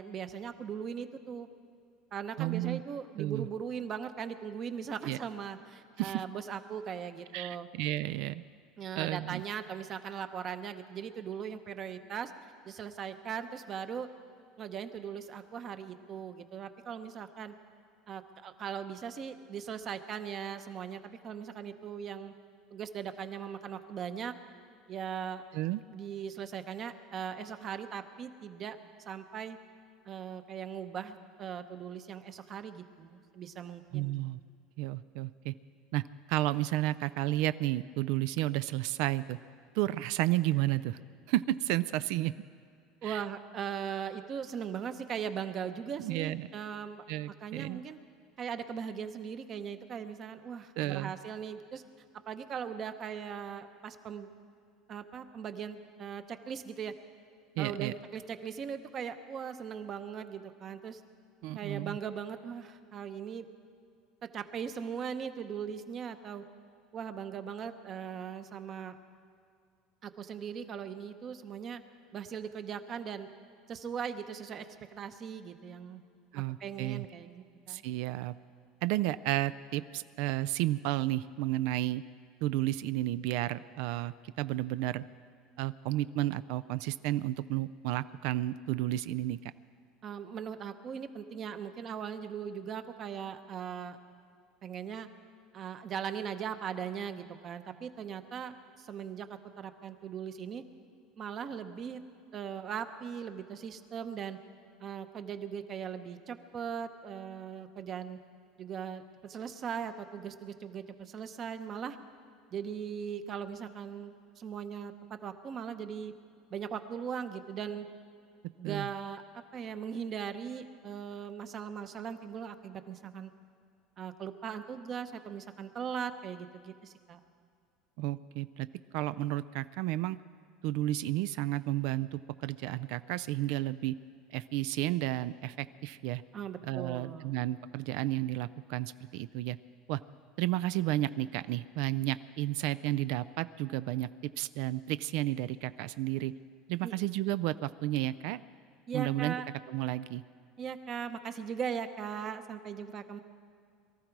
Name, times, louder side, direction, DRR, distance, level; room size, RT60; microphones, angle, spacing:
voice 1, 0.0-1.5 2.1-7.7 8.8-12.3 12.7-14.1 14.6-17.5 18.1-22.3 22.7-24.3 24.9-25.4 25.9-28.8 29.1-29.6 30.0-34.2 43.0-47.0 47.4-48.0 48.4-51.8 52.3-54.3 54.9-57.0 57.6-61.0 61.5-63.5 64.2-66.4 66.9-69.0 70.0-71.8 72.1-73.3 73.7-76.0 76.6-77.8 90.0-94.0 94.6-95.1 95.5-99.3 99.6-100.6 101.2-102.0 102.3-104.4 104.8-108.2 108.6-112.0 112.5-116.1 116.5-117.9 118.6-123.3 124.0-127.2 136.3-137.3 146.8-146.9 148.9-149.5 150.6-153.2, right 7 dB, 35° right, 9 dB, 0.8 m, -39 dB
voice 2, 2.4-2.8 3.2-3.5 5.1-5.2 6.0-6.2 7.3-8.4 9.0-9.4 25.5-25.8 33.9-34.4 34.8-35.5 35.9-36.0 36.3-39.4 39.7-41.0 41.3-42.3 43.0-43.2 46.0-46.5 47.1-47.8 50.8-51.1 57.6-57.9 61.4-62.0 76.3-77.0 77.7-78.3 78.8-82.0 82.4-85.0 85.6-89.4 118.6-118.9 128.0-128.7 128.9-130.2 130.6-133.9 134.3-136.2 136.6-139.6 139.9-140.0 140.4-144.1 144.4-146.3 146.7-148.4 148.9-149.3 149.7-150.2, right 15 dB, 65° right, 16 dB, 0.3 m, -32 dB
22.5 x 14.0 x 4.6 m, 2.3 s
cardioid pair, 150°, 0 cm